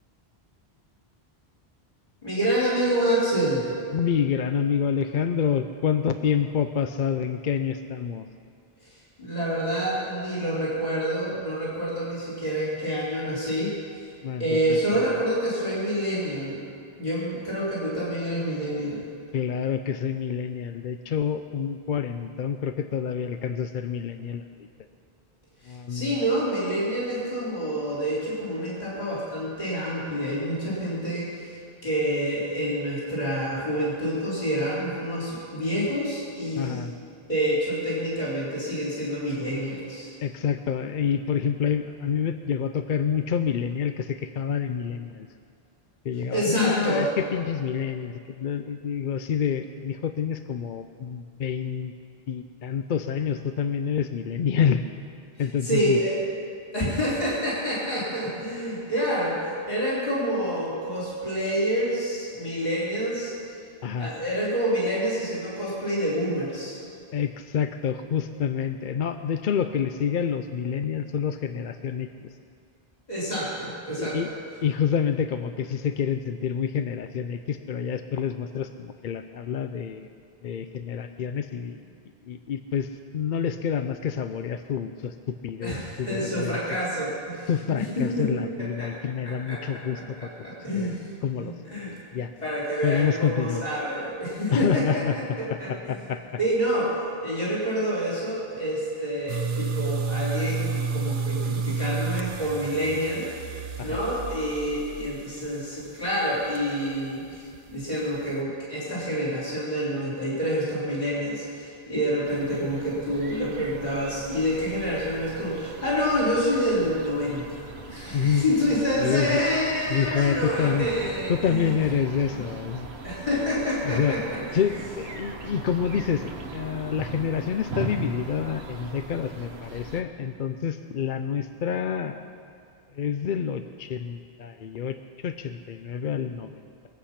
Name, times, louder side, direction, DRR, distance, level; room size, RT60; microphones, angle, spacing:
voice 1, 2.2-3.7 8.9-13.7 14.4-16.6 16.9-19.0 25.6-36.8 37.3-40.1 46.3-47.1 55.6-56.1 56.7-63.3 64.0-66.8 73.1-74.2 85.6-87.5 87.8-88.9 89.2-91.0 91.3-91.9 92.4-96.0 96.4-103.3 103.8-121.7 123.0-124.4, equal, 40° left, -8 dB, 3.6 m, -27 dB
voice 2, 3.9-8.2 14.2-15.2 19.3-24.4 25.6-26.2 36.5-36.9 40.2-45.3 46.0-51.9 52.3-54.9 55.4-56.0 63.8-64.1 67.1-72.3 74.0-74.3 74.6-80.1 80.4-81.8 82.2-86.6 87.5-90.3 90.8-91.5 91.8-92.3 92.8-93.6 94.5-96.2 103.8-104.0 118.1-118.4 119.0-119.4 119.9-120.9 121.3-122.9 123.8-124.2 124.5-132.2 132.9-136.9, left 7 dB, 60° left, 8 dB, 0.6 m, -28 dB
sound 1, 99.3-108.4, right 5 dB, 60° right, 0.8 m, -31 dB
sound 2, 112.2-130.0, right 3 dB, 85° right, 1.4 m, -39 dB
23.0 x 8.4 x 5.8 m, 2.4 s
omnidirectional pair, 1.0 m